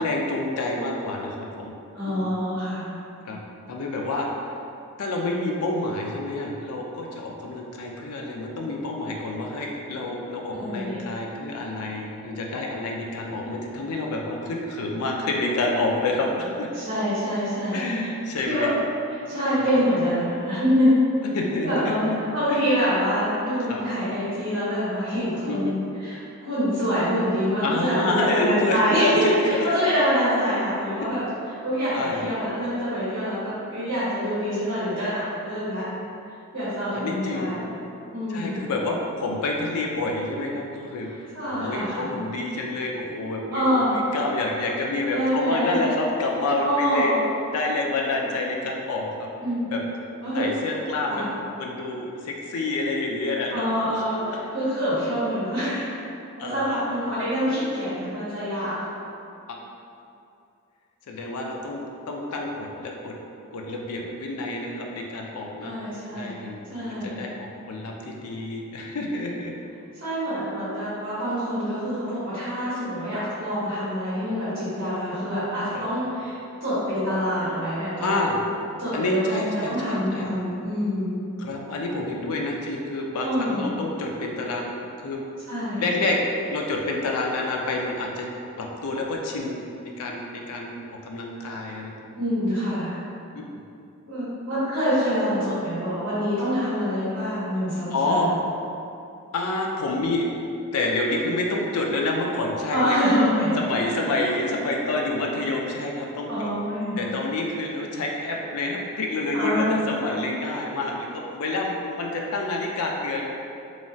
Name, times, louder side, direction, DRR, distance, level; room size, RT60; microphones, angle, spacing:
voice 1, 0.0-1.7 2.1-2.3 3.3-3.4 3.7-4.5 5.0-16.7 17.7-18.7 19.5-19.7 21.3-21.9 22.5-22.6 23.7-23.8 25.4-25.8 27.6-29.7 31.9-32.2 36.9-37.6 38.3-41.1 41.5-47.1 47.5-49.3 49.7-49.8 50.3-54.0 54.3-54.4 55.7-56.1 56.4-56.8 61.1-63.2 63.5-65.8 66.1-66.6 66.8-69.5 75.7-75.9 78.0-78.4 78.9-80.3 81.4-85.2 85.8-86.2 86.5-88.3 88.6-89.6 90.0-91.9 93.3-93.4 97.9-98.3 99.3-100.3 100.7-103.0 103.6-106.5 107.0-113.2, left 2 dB, 90° left, 0 dB, 0.4 m, -28 dB
voice 2, 1.9-2.9 10.5-11.0 16.7-18.1 18.4-18.7 19.1-21.0 21.6-31.2 31.6-35.8 36.5-37.7 38.1-38.7 41.3-42.1 43.5-44.0 45.1-45.8 46.6-47.2 49.4-49.7 50.2-50.5 51.0-51.3 53.5-55.7 56.4-58.9 65.6-66.4 66.7-67.2 69.9-78.3 78.8-81.2 83.2-83.7 85.5-85.8 92.2-93.0 94.1-98.3 102.7-103.5 106.3-107.0 109.3-109.7, equal, 55° right, -14 dB, 1.0 m, -25 dB
3.1 x 2.3 x 2.6 m, 2.6 s
head